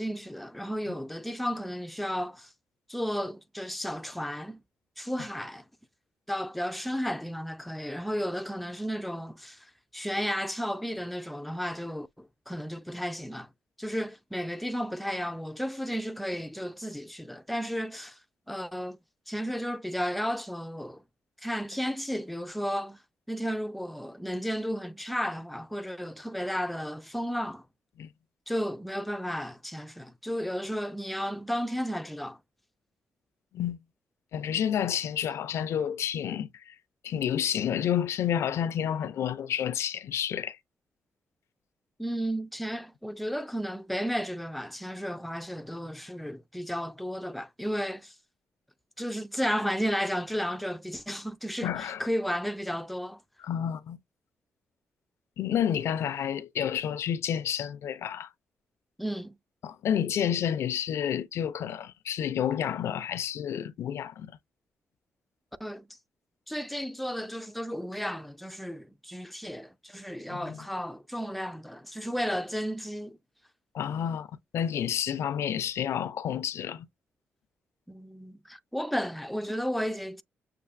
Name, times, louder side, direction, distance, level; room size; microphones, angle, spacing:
voice 1, 0.0-2.5 2.9-4.6 5.0-5.6 6.3-13.5 13.8-18.2 18.5-19.0 19.3-21.0 21.4-23.0 23.3-27.7 28.5-32.4 42.0-48.2 49.0-53.2 59.0-59.4 65.6-65.9 66.5-73.2 77.9-80.2, equal, ahead, 0.5 m, -33 dB
voice 2, 34.3-36.7 37.0-40.6 51.6-52.0 53.4-54.0 55.4-58.3 59.6-64.3 70.3-70.6 73.7-74.3 74.5-76.9, left 9 dB, 75° left, 0.7 m, -30 dB
6.8 x 2.6 x 2.6 m
cardioid pair, 105°, 5 cm